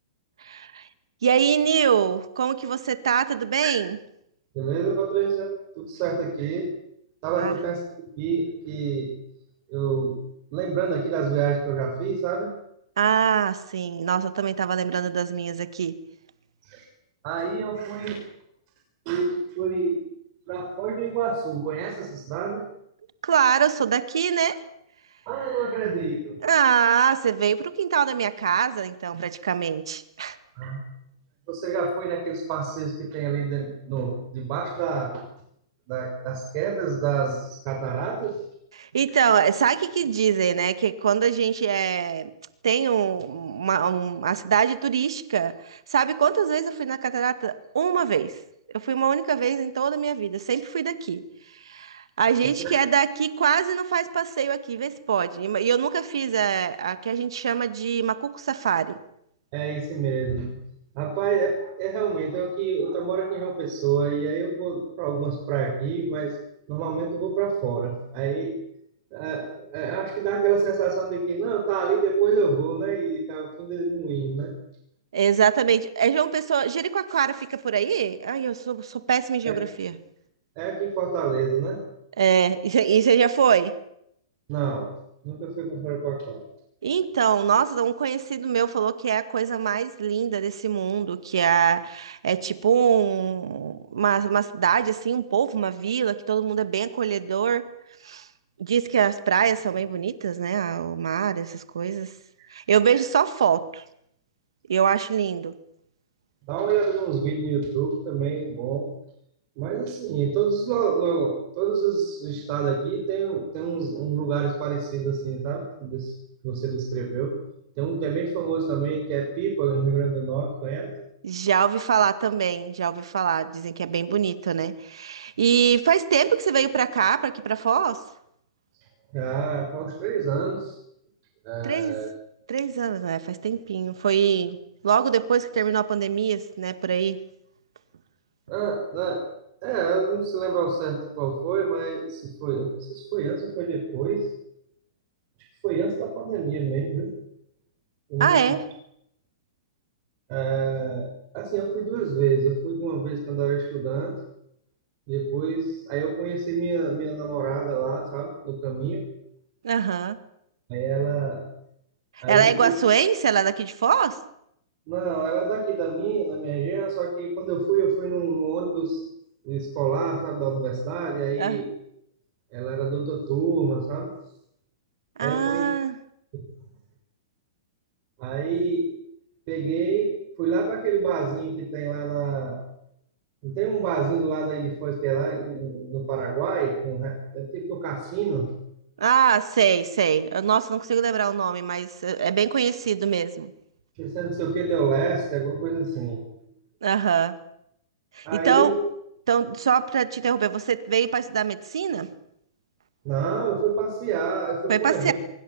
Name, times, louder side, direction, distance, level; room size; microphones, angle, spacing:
voice 1, 0.4-0.8 1.2-4.0 7.4-7.6 13.0-16.0 23.2-24.6 26.4-30.4 38.8-42.3 42.6-48.4 48.7-51.2 51.7-59.0 75.1-79.9 82.2-83.8 86.8-97.7 98.0-98.2 98.6-102.1 102.5-103.8 104.7-105.5 121.2-128.0 131.6-132.0 132.5-134.6 134.8-137.2 148.2-148.6 159.6-160.2 162.3-164.2 171.4-171.6 175.2-176.0 189.0-193.5 196.8-197.4 198.2-198.7 199.3-202.1 204.7-205.1, right 8 dB, 80° right, 1.9 m, -23 dB
voice 2, 4.5-6.7 7.2-7.8 8.2-9.1 9.7-10.2 10.5-12.5 16.7-16.9 17.2-18.2 19.1-20.0 20.5-22.6 25.3-26.4 30.5-30.8 31.5-35.2 35.9-38.4 52.4-52.7 59.5-60.6 60.9-66.4 66.7-68.5 69.1-74.5 79.4-79.5 80.6-81.8 84.5-84.9 85.2-86.4 106.5-108.9 109.6-116.1 116.4-117.4 117.8-120.9 129.1-130.8 131.4-132.1 138.5-139.2 139.6-144.3 145.6-147.1 148.1-148.6 150.3-151.1 151.3-154.2 155.1-159.0 160.7-161.4 162.2-162.7 164.9-169.0 169.4-171.7 172.5-174.1 175.2-175.6 176.3-176.4 178.2-178.9 179.5-182.6 183.4-188.5 194.0-196.2 198.3-198.7 203.0-205.1, right 6 dB, 45° right, 5.9 m, -27 dB
26.0 x 23.0 x 7.3 m
hypercardioid pair, 130°, 3 cm